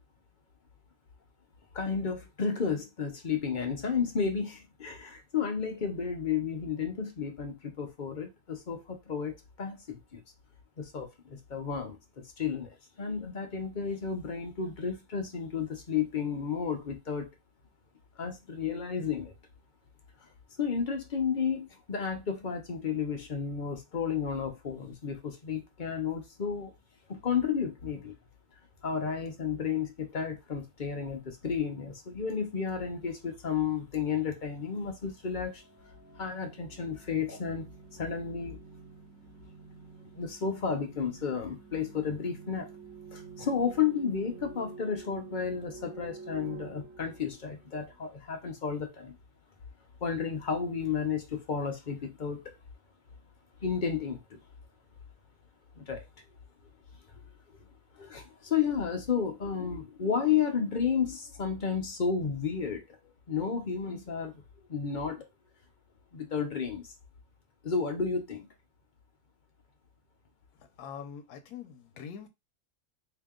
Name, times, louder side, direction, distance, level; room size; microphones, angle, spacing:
voice 1, 1.7-10.2 10.8-12.0 12.4-17.3 18.2-19.3 20.6-26.7 27.1-28.1 28.8-35.6 36.2-37.7 38.0-38.6 40.1-42.7 43.1-49.2 50.0-52.5 53.6-54.4 55.8-56.1 58.0-63.0 63.3-64.3 64.7-65.3 66.1-66.8 67.6-68.5, left 6 dB, 40° left, 0.7 m, -32 dB
sound 1, 35.2-47.9, right 5 dB, 65° right, 1.3 m, -49 dB
voice 2, 70.8-72.3, left 7 dB, 85° left, 1.2 m, -43 dB
2.8 x 2.8 x 3.6 m
omnidirectional pair, 1.6 m